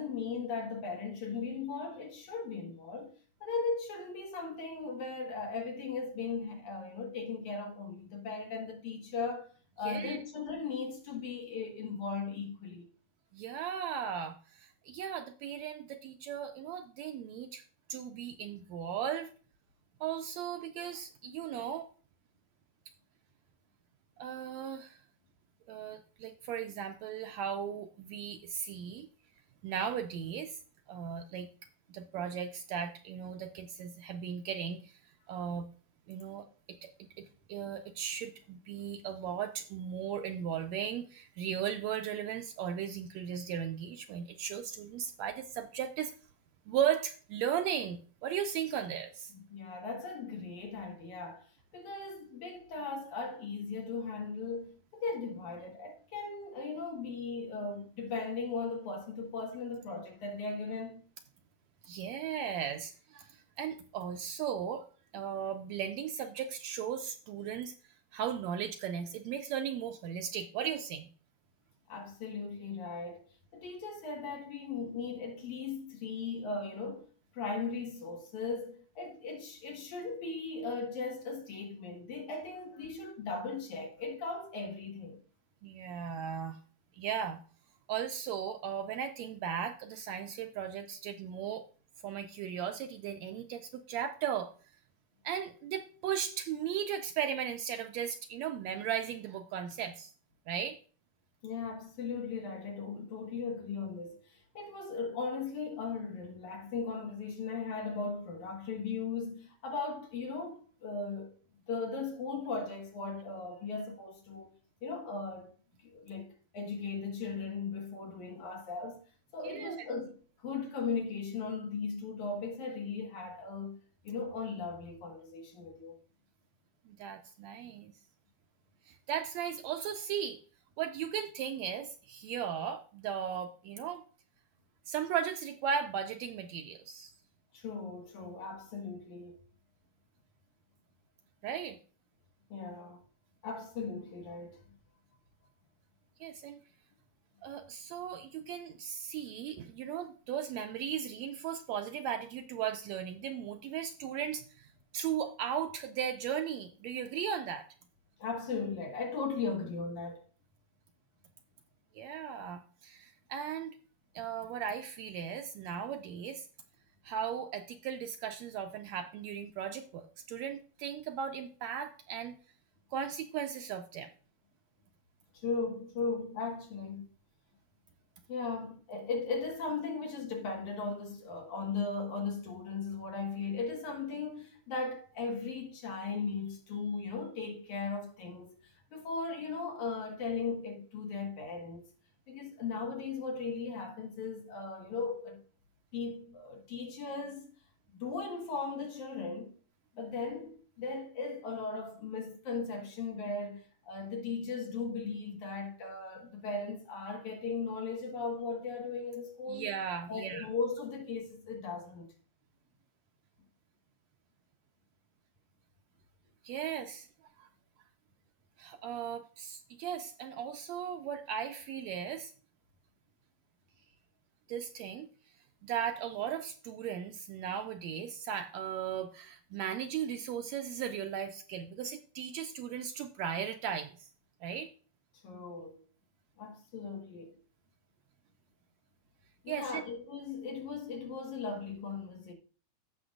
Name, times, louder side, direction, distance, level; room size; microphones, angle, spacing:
voice 1, 0.0-3.1 3.4-9.5 9.8-12.9 49.5-51.5 51.7-61.0 71.9-73.2 73.5-77.1 77.3-85.2 101.4-111.4 111.7-114.5 114.8-115.5 115.8-119.0 119.3-126.0 137.5-139.4 142.5-143.0 143.4-144.6 158.2-160.2 175.3-177.1 178.3-191.9 192.3-195.4 195.9-197.5 198.0-199.6 199.9-209.7 210.1-212.1 235.2-235.8 236.4-237.4 239.4-242.3, left 4 dB, 70° left, 2.9 m, -38 dB
voice 2, 9.8-10.2 13.3-17.6 17.9-19.3 20.0-21.9 24.2-25.0 25.7-29.1 29.6-30.6 30.9-31.5 31.9-35.0 35.3-35.7 36.1-36.9 37.2-46.1 46.7-49.3 61.8-64.8 65.1-67.7 68.1-71.1 85.6-86.6 87.0-87.4 87.9-91.6 92.0-94.5 95.2-100.1 100.5-100.8 119.4-119.9 126.9-127.9 128.9-130.4 130.8-134.0 134.9-137.1 141.4-141.8 146.2-146.6 147.4-154.7 154.9-157.7 161.9-163.8 164.1-166.5 167.0-172.3 172.9-174.1 209.5-210.5 216.4-217.1 217.4-217.5 218.6-222.3 224.5-225.1 225.6-234.1 234.4-234.7 239.5-239.8, right 8 dB, 85° right, 1.6 m, -37 dB
16.0 x 5.8 x 2.5 m
omnidirectional pair, 3.7 m